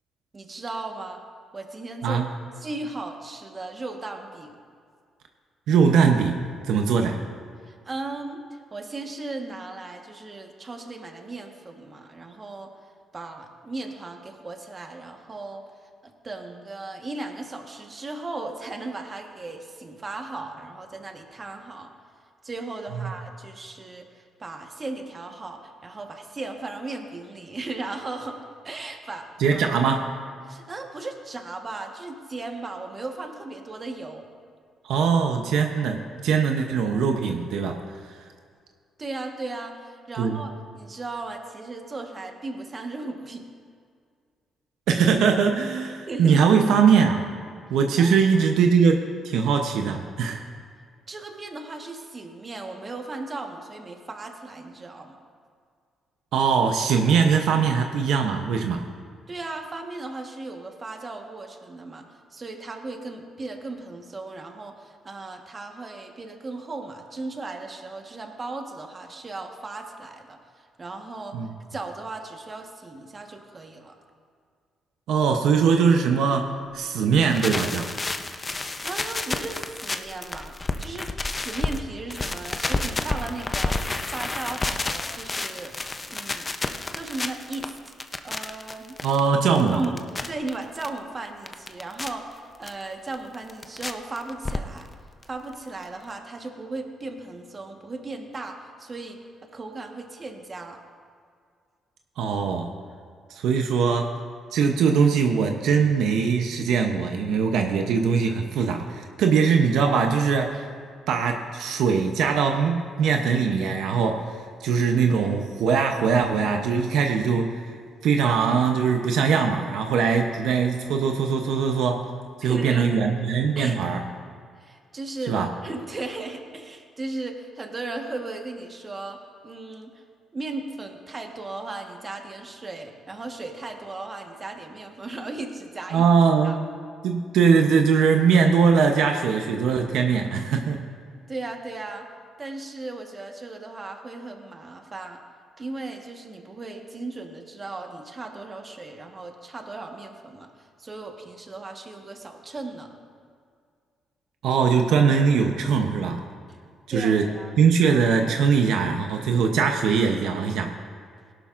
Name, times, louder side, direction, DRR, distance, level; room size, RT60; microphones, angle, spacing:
voice 1, 0.3-1.2 1.5-2.2 2.6-4.6 7.7-12.7 13.1-15.6 16.0-21.9 22.4-28.4 28.6-29.7 30.4-34.3 39.0-43.5 45.8-46.5 48.0-48.1 51.1-55.2 59.3-62.0 62.3-70.4 70.8-71.4 71.7-74.0 78.5-85.7 86.1-86.5 86.9-87.8 88.2-89.0 89.7-90.0 90.3-94.9 95.2-99.2 99.5-100.8 122.4-123.0 123.5-123.8 124.6-130.0 130.3-136.1 136.4-136.6 141.3-142.1 142.4-145.2 145.6-152.9 156.9-157.6, right 3 dB, 30° right, 3 dB, 1.3 m, -36 dB
voice 2, 5.7-6.4 6.7-7.2 23.0-23.1 29.4-30.1 34.8-37.8 40.2-40.4 44.9-47.2 47.7-50.4 56.3-58.8 71.3-71.5 75.1-77.9 89.0-89.8 102.2-102.7 103.3-104.1 104.5-110.6 111.1-114.2 114.6-117.5 118.0-122.1 122.4-124.0 125.3-125.5 135.9-136.7 137.0-140.8 154.4-156.2 156.9-157.3 157.6-160.7, right 6 dB, 80° right, 4 dB, 0.7 m, -21 dB
sound 1, 77.1-81.8 82.1-90.9 91.2-92.1 92.7-92.8 93.1-93.9 94.2-94.9 95.2-95.3 95.5-95.6 95.8-95.9, left 3 dB, 25° left, 0.6 m, -30 dB
17.5 x 11.5 x 2.5 m, 2.1 s
cardioid pair, 90°, 0 cm